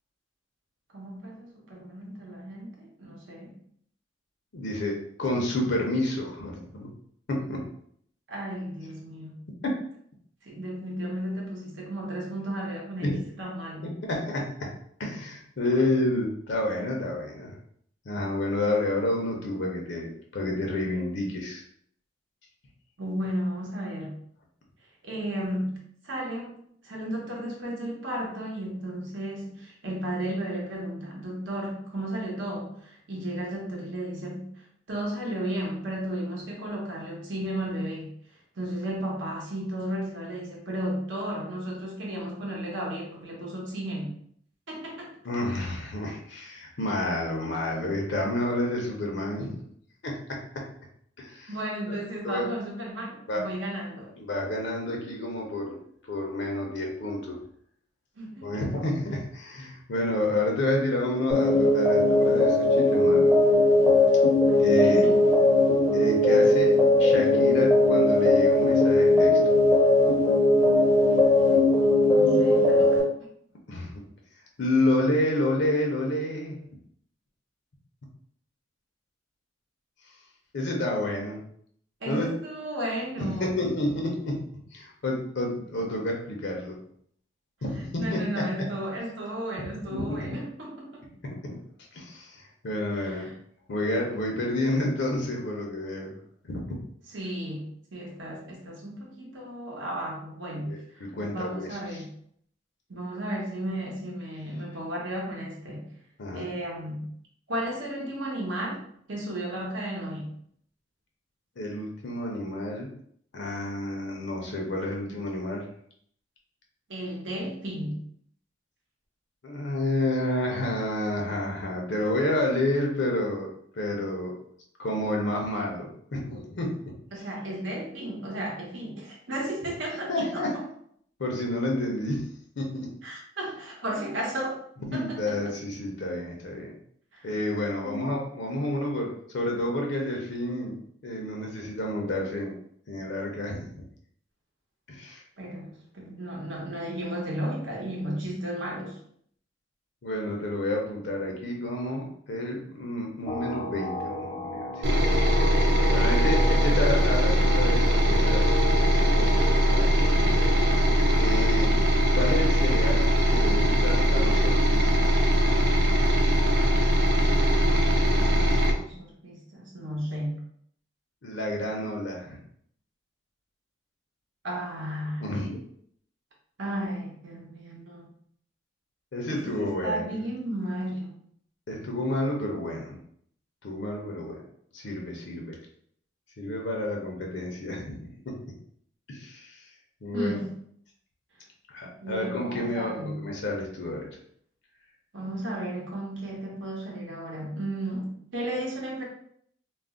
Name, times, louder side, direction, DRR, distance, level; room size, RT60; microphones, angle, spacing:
voice 1, 0.9-3.5 8.3-9.3 10.4-13.9 15.8-15.9 23.0-24.2 25.0-26.6 26.8-38.1 38.6-44.1 44.7-45.2 51.5-54.2 58.2-58.6 64.5-65.4 72.1-73.1 82.0-83.6 88.0-91.1 93.0-93.3 97.1-100.8 101.2-102.1 102.9-105.9 106.3-107.1 107.5-110.3 116.9-118.0 127.1-130.6 133.0-134.6 134.9-135.5 137.1-137.3 137.8-138.2 145.4-149.0 161.7-161.8 167.5-170.4 174.4-175.2 176.6-178.1 179.3-181.2 190.1-190.6 191.8-193.2 195.1-199.0, right 1 dB, 75° right, -2 dB, 0.9 m, -34 dB
voice 2, 4.5-6.9 7.3-7.7 9.6-9.7 13.0-13.2 14.0-14.7 15.0-17.5 18.1-21.6 45.2-49.7 50.0-50.6 51.2-51.5 51.8-52.0 52.2-52.4 53.3-53.4 54.2-55.8 56.1-57.4 58.4-63.4 64.6-65.1 65.9-69.4 73.7-74.0 74.6-76.6 80.5-81.4 82.1-82.4 83.2-86.8 87.6-88.7 89.6-90.4 91.2-91.6 91.9-93.3 93.7-96.2 96.5-96.8 100.5-101.8 106.2-106.5 111.6-112.9 113.3-115.6 119.4-123.5 123.8-124.4 124.8-126.9 130.1-130.5 131.2-132.3 132.6-132.9 134.8-136.7 137.2-142.5 142.9-143.8 144.9-145.2 150.0-154.8 155.9-158.5 158.8-159.9 160.2-160.4 161.2-161.7 162.1-165.2 171.2-172.4 175.2-175.6 179.1-180.2 181.7-183.0 183.6-184.4 184.7-185.5 186.4-188.4 189.1-189.6 190.0-190.4 191.7-194.1, left 1 dB, 65° left, 0 dB, 0.6 m, -30 dB
sound 1, 61.3-73.0, left 2 dB, 15° right, 0.6 m, -19 dB
sound 2, 153.3-161.4, left 2 dB, 25° left, 0.3 m, -34 dB
sound 3, 154.8-168.7, equal, 60° right, 0.5 m, -21 dB
2.4 x 2.0 x 3.6 m, 0.65 s
head